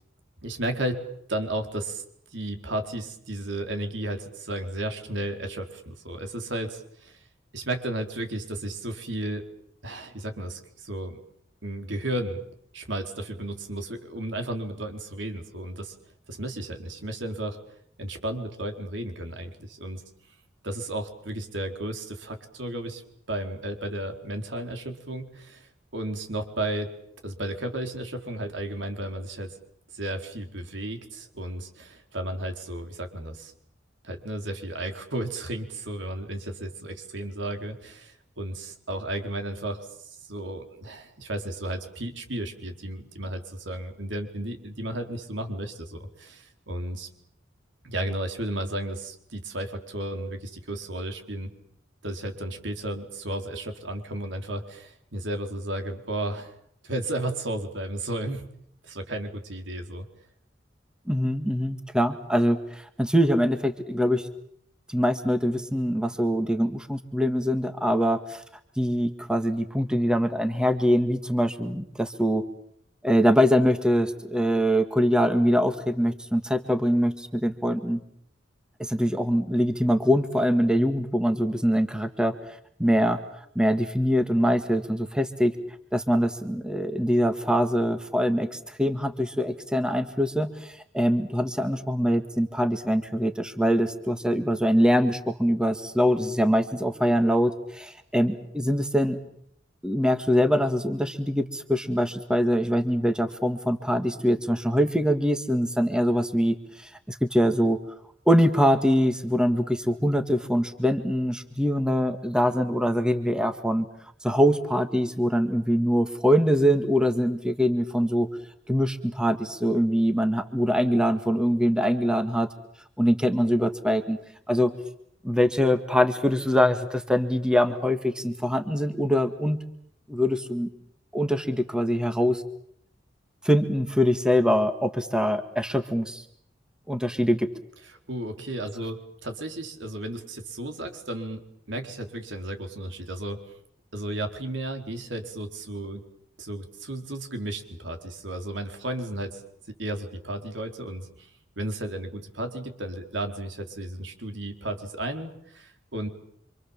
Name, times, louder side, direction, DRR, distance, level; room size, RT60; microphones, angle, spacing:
voice 1, 0.4-1.0 1.3-2.0 2.3-7.2 7.5-9.4 9.8-11.2 11.6-12.4 12.7-15.9 16.3-17.6 18.0-20.0 20.6-23.0 23.3-26.9 27.2-29.6 29.9-33.5 34.0-39.9 40.3-47.1 47.8-51.5 52.0-56.5 56.8-58.4 58.8-60.0 138.1-143.4 143.9-146.0 146.4-149.4 149.8-151.3 151.6-156.1, right 1 dB, 80° right, 4 dB, 4.5 m, -33 dB
voice 2, 61.1-64.3 64.9-68.4 68.8-72.4 73.0-78.0 78.8-82.3 82.8-83.2 83.6-85.6 85.9-99.2 99.8-107.8 108.3-113.9 114.2-118.3 118.7-122.5 123.0-124.2 124.5-124.7 125.2-129.6 130.1-130.7 131.1-132.4 133.4-136.2 136.9-137.5, equal, 5° right, 7 dB, 1.9 m, -23 dB
27.5 x 27.0 x 7.5 m, 0.69 s
head